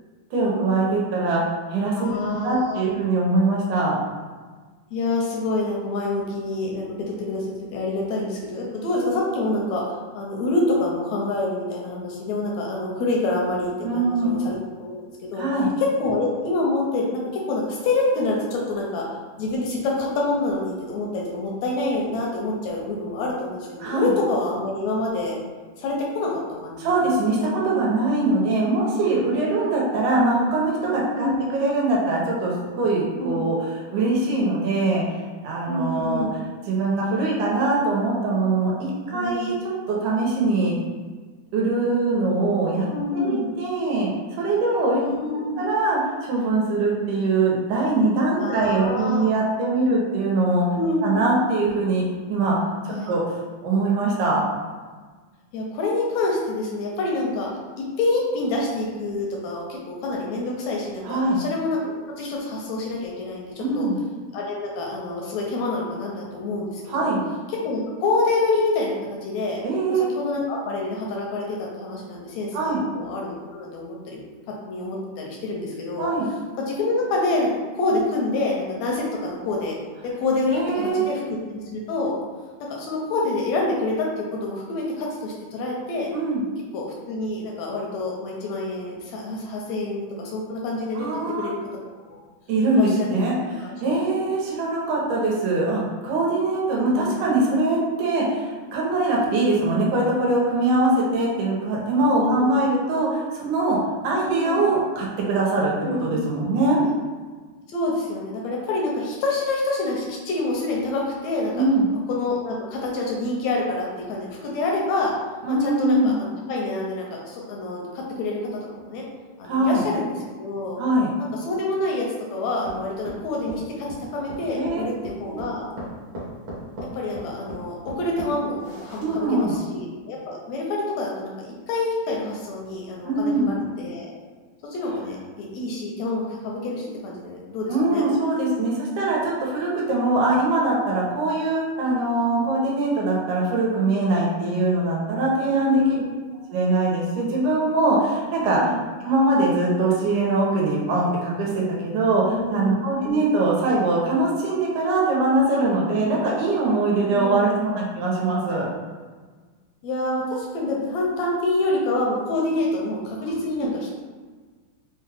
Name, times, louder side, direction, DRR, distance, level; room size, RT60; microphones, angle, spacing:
voice 1, 0.3-4.0 13.8-14.4 15.4-15.7 23.8-24.1 26.8-36.3 36.7-40.7 41.5-42.9 43.1-45.0 45.6-50.7 51.0-52.6 52.8-53.2 53.6-54.4 61.0-61.4 63.6-64.0 66.9-67.2 69.6-70.1 72.5-72.8 76.0-76.3 80.5-81.0 86.1-86.4 91.0-91.5 92.5-103.8 104.0-105.7 106.0-106.8 111.5-111.9 115.4-116.2 119.5-119.9 120.8-121.1 124.5-124.8 125.3-125.4 129.0-129.6 133.0-133.6 137.7-145.8 146.5-148.8 149.0-158.7 163.3-163.7, right 2 dB, 80° right, -3 dB, 2.4 m, -22 dB
voice 2, 2.0-2.8 4.9-15.0 15.3-15.5 15.8-19.0 19.4-25.4 25.8-27.0 27.3-27.5 30.9-31.4 33.2-33.4 35.7-36.3 39.1-39.5 42.9-43.5 44.9-45.6 48.4-49.3 50.7-51.2 52.9-53.1 55.5-57.5 57.8-63.9 64.3-67.1 67.5-69.0 69.2-69.6 69.9-74.2 74.6-76.1 76.6-77.5 77.7-79.8 80.0-82.2 82.7-86.1 86.7-91.1 91.4-91.6 92.7-93.2 93.6-94.2 96.8-97.2 99.4-99.8 102.2-102.5 104.1-104.7 105.8-106.2 106.8-106.9 107.7-111.5 112.1-115.1 115.5-118.4 118.7-119.0 119.4-120.8 121.5-125.7 127.0-134.2 134.7-138.0 145.5-146.1 148.4-148.8 152.2-152.8 157.1-157.5 159.8-163.9, left 2 dB, 75° left, -2 dB, 1.6 m, -27 dB
sound 1, 122.6-129.4, right 1 dB, 60° right, 1.5 m, -37 dB
5.2 x 2.2 x 3.3 m, 1.4 s
omnidirectional pair, 3.5 m